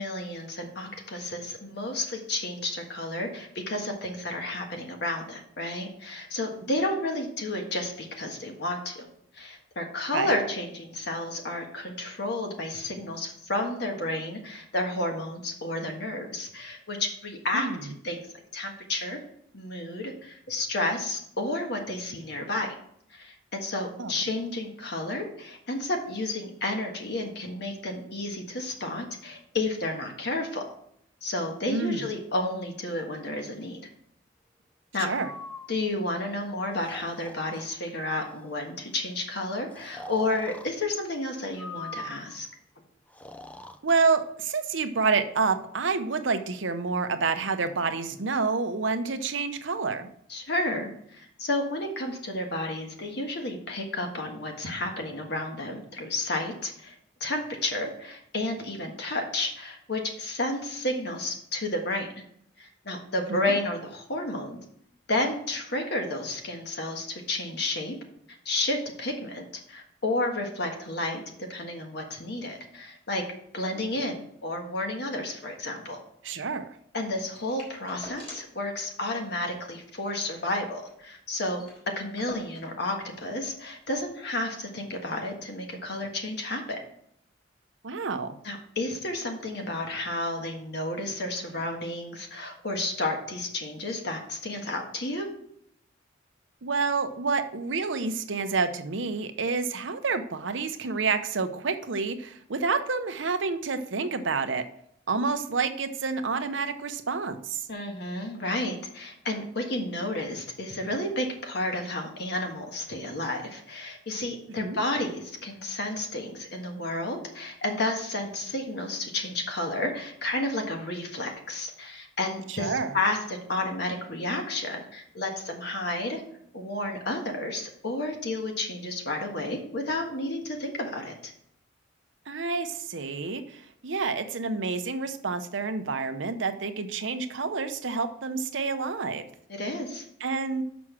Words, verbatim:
Chameleons and octopuses mostly change their color because of things that are happening around them, right? So they don't really do it just because they want to. Their color Right. changing cells are controlled by signals from their brain, their hormones, or their nerves, which react to Hmm. things like temperature, mood, stress, or what they see nearby. And so Oh, changing color ends up using energy and can make them easy to spot if they're not careful. So they mm, usually only do it when there is a need. Now, sure. do you want to know more about how their bodies figure out when to change color? Or is there something else that you want to ask? Well, since you brought it up, I would like to hear more about how their bodies know when to change color. Sure. So, when it comes to their bodies, they usually pick up on what's happening around them through sight, temperature, and even touch, which sends signals to the brain. Now, the brain Hmm. or the hormones then trigger those skin cells to change shape, shift pigment, or reflect light depending on what's needed, like blending in or warning others, for example. Sure. And this whole process works automatically for survival. So a chameleon or octopus doesn't have to think about it to make a color change happen. Wow. Now, is there something about how they notice their surroundings or start these changes that stands out to you? Well, what really stands out to me is how their bodies can react so quickly without them having to think about it, almost like it's an automatic response. Hmm, right. And what you noticed is a really big part of how animals stay alive. You see, their Hmm. bodies can sense things in the world and thus send signals to change color, kind of like a reflex. And this Sure. fast and automatic reaction lets them hide, warn others, or deal with changes right away without needing to think about it. I see. Yeah, it's an amazing response to their environment that they could change colors to help them stay alive. It is. And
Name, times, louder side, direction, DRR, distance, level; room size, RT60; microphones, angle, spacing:
voice 1, 0.0-9.0 9.3-17.7 18.0-18.2 18.5-19.2 19.5-22.7 23.1-30.6 31.2-33.8 34.9-35.1 35.7-42.5 50.3-56.9 57.2-62.1 62.6-64.6 65.1-68.0 68.4-73.2 73.5-76.0 76.9-81.6 82.0-86.8 88.4-95.3 107.7-126.2 126.5-131.3 139.6-140.0, left 2 dB, 60° left, 3 dB, 1.6 m, -31 dB
voice 2, 17.5-17.9 24.0-24.1 31.7-32.1 35.0-35.3 43.8-50.1 63.3-63.5 76.2-76.7 87.8-88.4 96.6-104.7 105.1-107.7 114.6-114.8 122.5-123.0 132.3-139.2 140.2-140.6, right 4 dB, 75° right, 9 dB, 0.8 m, -28 dB
Breathing, 35.2-35.7 36.7-37.6 38.1-38.5 39.7-40.7 41.5-42.4 43.1-43.8, left 2 dB, 5° left, 0.4 m, -42 dB
sound 1, 77.3-78.6 78.9-79.0 79.3-79.5 79.9-81.0 81.3-81.4 81.6-82.8 83.7-83.8, left 1 dB, 30° left, 3.7 m, -47 dB
6.2 x 6.1 x 6.0 m, 0.70 s
head